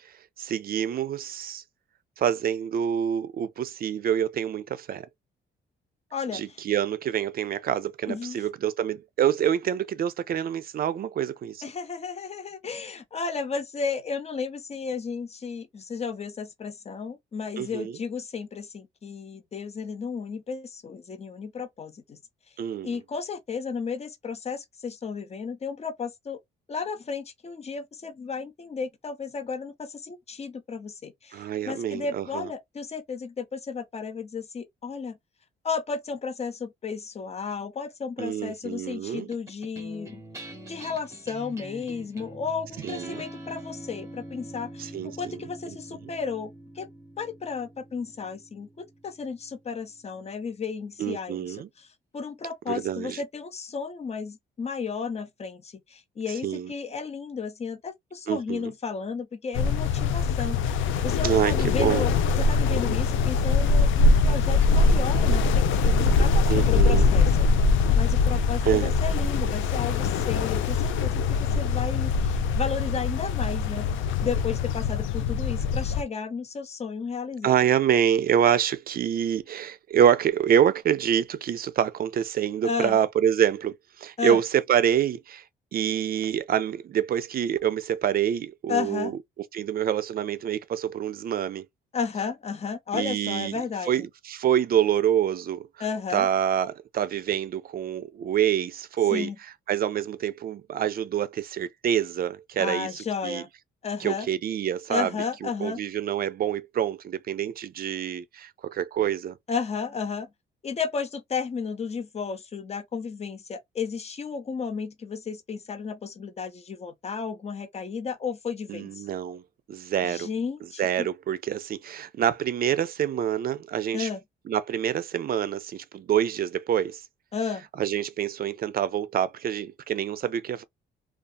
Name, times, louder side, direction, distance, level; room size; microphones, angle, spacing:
voice 1, 0.4-1.6 2.2-5.1 6.3-11.6 17.6-18.0 22.6-23.0 31.3-32.5 38.2-39.3 42.8-43.2 44.8-45.4 51.0-51.7 52.7-53.2 56.4-56.7 58.3-58.7 61.2-62.1 66.5-67.1 68.6-68.9 77.4-85.4 85.7-89.1 89.5-91.7 92.9-93.6 93.9-95.7 96.1-99.3 99.7-103.4 104.0-105.1 105.4-109.4 118.7-119.4 119.7-120.3 120.8-124.1 124.5-127.0 127.8-130.6, right 9 dB, 50° right, 0.4 m, -26 dB
voice 2, 6.1-6.6 8.1-8.4 11.6-22.2 22.8-26.4 26.7-35.2 35.6-46.5 46.8-46.9 47.2-51.9 52.1-62.1 62.5-67.5 67.9-73.9 74.2-77.6 82.6-83.0 84.2-84.4 88.7-89.2 91.9-93.9 95.8-96.3 99.1-99.4 102.6-103.5 103.8-104.3 104.9-105.8 109.5-110.3 110.6-119.1 120.0-121.1 123.9-124.2 127.3-127.7, left 5 dB, 30° left, 0.7 m, -33 dB
sound 1, 39.3-49.9, right 1 dB, 15° right, 1.0 m, -44 dB
cargo ship on the river Elbe, 59.5-76.0, left 4 dB, 75° left, 0.4 m, -22 dB
2.7 x 2.3 x 2.2 m
cardioid pair, 90°, 20 cm